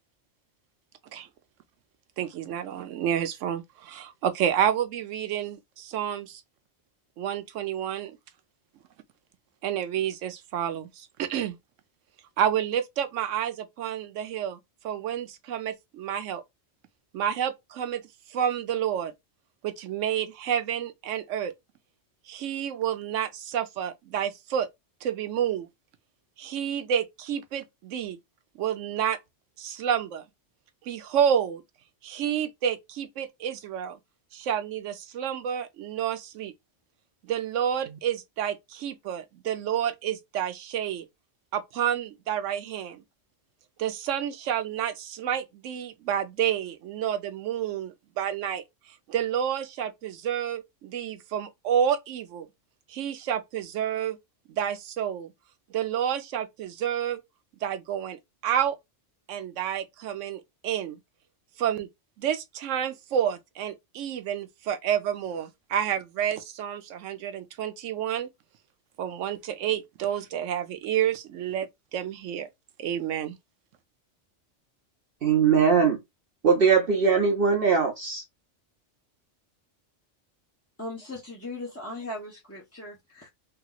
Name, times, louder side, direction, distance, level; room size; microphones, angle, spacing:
voice 1, 2.2-6.4 7.2-8.2 9.6-10.9 11.2-11.6 12.4-14.6 14.8-16.4 17.1-18.0 18.3-19.1 19.6-21.5 22.3-24.7 25.0-25.7 26.4-28.2 28.6-29.2 29.6-30.2 30.9-31.6 32.0-34.0 34.3-36.5 37.3-41.1 41.5-43.0 43.8-48.6 49.1-52.5 52.9-54.2 54.6-55.3 55.7-57.2 57.6-58.8 59.3-61.0 61.6-61.9 62.2-68.3 69.0-71.7 71.9-72.5 72.8-73.4, right 9 dB, 85° right, 1.0 m, -29 dB
voice 2, 75.2-76.0 76.4-78.2, right 6 dB, 55° right, 0.9 m, -21 dB
voice 3, 80.8-83.3, left 2 dB, 15° left, 0.7 m, -38 dB
3.5 x 2.9 x 2.3 m
omnidirectional pair, 1.2 m